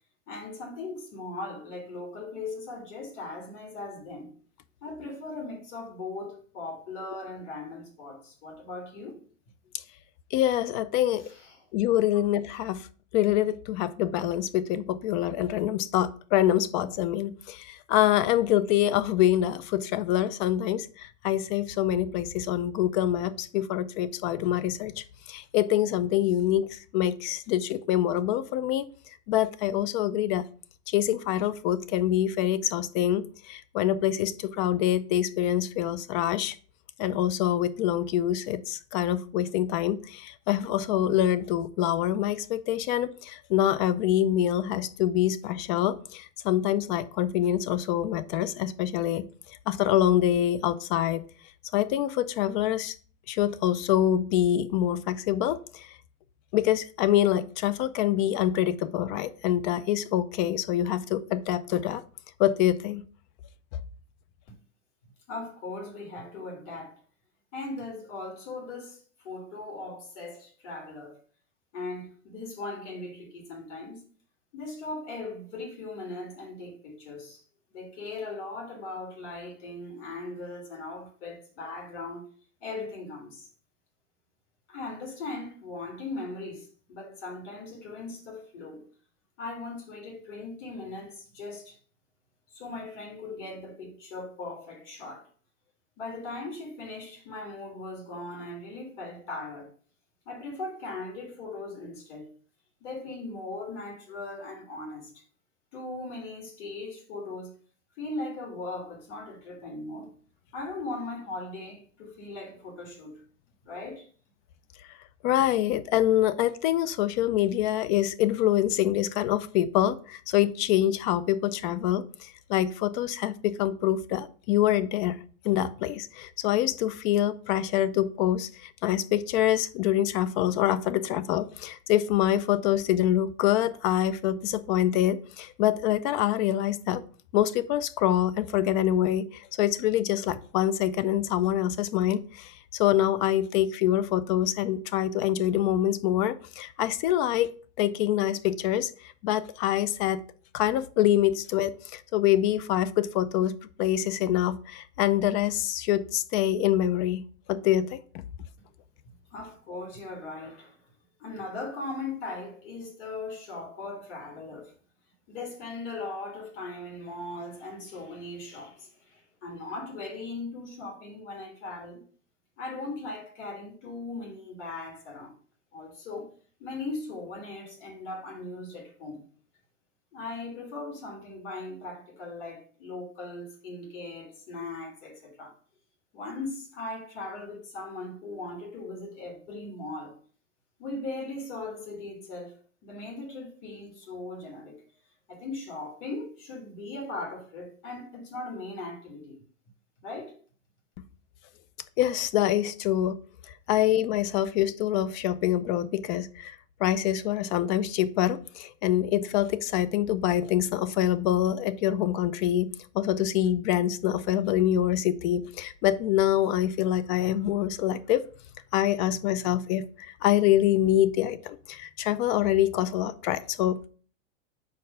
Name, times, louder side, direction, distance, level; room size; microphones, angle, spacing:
voice 1, 0.3-4.3 4.8-9.2 11.2-11.6 65.3-67.0 67.5-71.2 71.7-74.0 74.5-77.4 77.7-82.3 82.6-83.5 84.7-88.8 89.4-91.8 92.5-95.3 96.0-99.7 100.3-102.3 102.8-105.2 105.7-107.5 108.0-110.1 110.5-113.2 113.6-114.1 159.0-160.9 161.2-164.7 165.3-172.0 172.6-175.3 175.7-176.3 176.6-179.3 180.1-185.5 186.1-190.2 190.8-194.8 195.3-199.4 200.0-200.4, left 2 dB, 65° left, 3.4 m, -39 dB
voice 2, 10.3-11.2 11.7-12.8 13.1-28.8 29.3-30.5 30.9-36.5 37.0-49.3 49.7-51.2 51.7-52.9 53.3-55.9 56.5-62.0 62.4-63.0 115.2-125.2 125.4-137.0 137.3-147.5 147.8-148.9 149.2-150.2 150.5-157.2 157.5-158.0 202.0-203.2 203.7-206.6 206.8-218.2 218.7-223.9, left 12 dB, 40° left, 0.5 m, -25 dB
4.7 x 4.6 x 5.4 m
hypercardioid pair, 125°, 38 cm